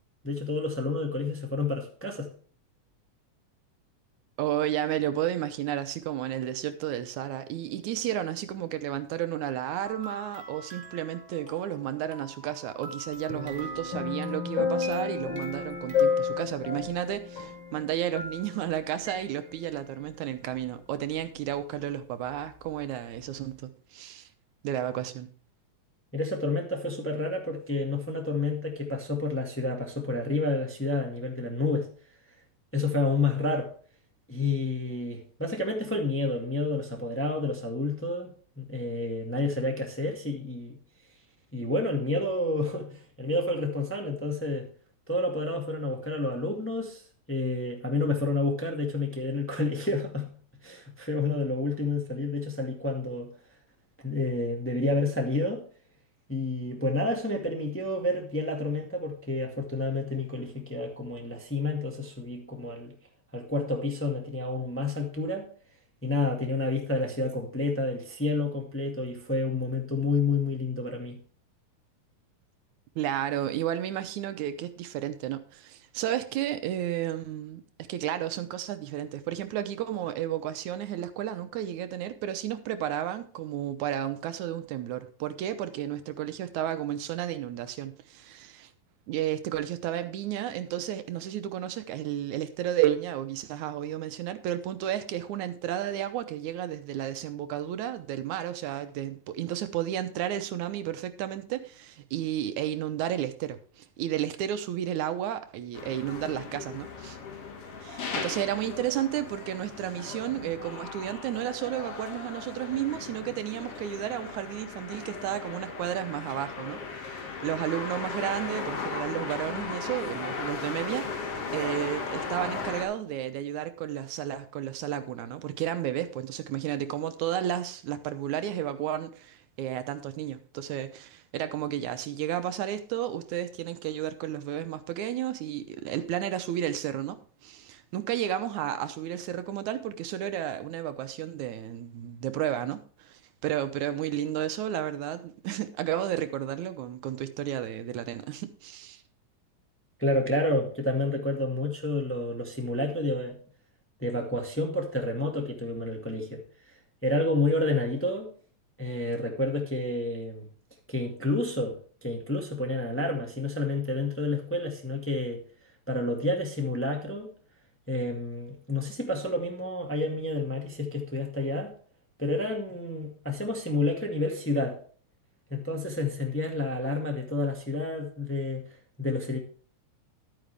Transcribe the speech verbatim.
De hecho, todos los alumnos del colegio se fueron para sus casas. Oh, ya me lo puedo imaginar, así como en el desierto del Sahara. ¿Y, y qué hicieron? ¿Así como que levantaron una alarma? ¿O simplemente cómo los mandaron a su casa? O quizás ya los adultos sabían lo que iba a pasar y los mandaron con tiempo a su casa. Pero imagínate, mandáis a los niños a la casa y los pilla la tormenta en el camino. ¿O tenían que ir a buscarlo los papás? ¿Cómo era ese asunto de la evacuación? Mira, esa tormenta fue súper rara porque no fue una tormenta que pasó por la ciudad, pasó por arriba de la ciudad, a nivel de las nubes. Eso fue aún más raro. Y básicamente fue el miedo, el miedo de los apoderados, de los adultos. Eh, nadie sabía qué hacer. Sí, y, y bueno, el miedo, el miedo fue el responsable. Entonces, todos los apoderados fueron a buscar a los alumnos. Eh, a mí no me fueron a buscar, de hecho me quedé en el colegio. Fue uno de los últimos en salir. De hecho, salí cuando eh, debería haber salido. Y pues nada, eso me permitió ver bien la tormenta porque afortunadamente mi colegio queda como en la cima, entonces subí como al, al cuarto piso donde tenía aún más altura y nada, tenía una vista de la ciudad completa, del cielo completo y fue un momento muy, muy, muy lindo para mí. Claro, igual me imagino que, que es diferente, ¿no? ¿Sabes qué? Eh, es que claro, son cosas diferentes. Por ejemplo, aquí como evacuaciones en la escuela nunca llegué a tener, pero sí nos preparaban como para un caso de un temblor. ¿Por qué? Porque nuestro colegio estaba como en zona de inundación. Y este colegio estaba en Viña, entonces no sé si tú conoces que es el, el estero de Viña o quizás has oído mencionar, pero el punto es que es una entrada de agua que llega desde la desembocadura del mar, o sea, de- po- entonces podía entrar el tsunami perfectamente y, e inundar el estero. Y del estero subir el agua y- e inundar las casas, ¿no? Entonces era muy interesante porque nuestra misión eh, como estudiantes no era solo evacuarnos a nosotros mismos, sino que teníamos que ayudar a un jardín infantil que estaba como unas cuadras más abajo, ¿no? Los alumnos más grandes, por lo general los varones y eso, los los de media, eh, estaban encargados de, de ayudar con la sala, con la sala cuna, ¿no? Porque eran bebés, pues entonces imagínate cómo todas las, las parvularias evacuaban eh, a tantos niños. Entonces era como que ya, si llega a pasar esto, ustedes tienen que ayudar con los bebés más pequeños y el plan era subir el cerro, ¿no? Nunca llegamos a, a subir el cerro como tal porque solo era una evacuación de, de prueba, ¿no? Pero, pero es muy lindo eso, la verdad. Acabo de recordarlo con, con tu historia de, de la arena. Claro, claro, yo también recuerdo mucho lo- los simulacros de, de evacuación por terremoto que tuvimos en el colegio. Era algo muy ordenadito. Eh, recuerdo que, que incluso, que incluso ponían alarmas, y no solamente dentro de la escuela, sino que para los días de simulacro, em, no sé si pasó lo mismo allá en Viña del Mar y si es que estudiaste allá, pero eran, hacíamos simulacro a nivel ciudad. Entonces se encendían las alarmas de toda la ciudad, de, de los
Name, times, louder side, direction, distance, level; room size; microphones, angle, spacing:
voice 1, 0.2-2.3 26.1-31.9 32.7-33.7 34.3-40.8 41.5-44.7 45.1-47.0 47.3-50.3 50.6-53.3 54.0-55.6 56.3-62.9 63.3-65.5 66.0-71.2 150.0-153.4 154.0-156.4 157.0-158.3 158.8-160.5 160.9-165.4 165.9-167.3 167.9-171.7 172.2-174.8 175.5-178.7 179.0-179.4, left 2 dB, 5° left, 1.2 m, -29 dB
voice 2, 4.4-24.3 24.6-25.3 73.0-88.7 89.1-107.2 107.8-149.0, right 11 dB, 80° right, 2.3 m, -32 dB
sound 1, 9.8-16.4, right 3 dB, 30° right, 2.2 m, -43 dB
Mix of different piano sounds, 13.3-18.7 19.1-19.2, left 6 dB, 80° left, 5.6 m, -31 dB
sound 2, 105.7-122.8, left 5 dB, 55° left, 2.5 m, -37 dB
12.0 x 9.1 x 3.4 m
omnidirectional pair, 3.4 m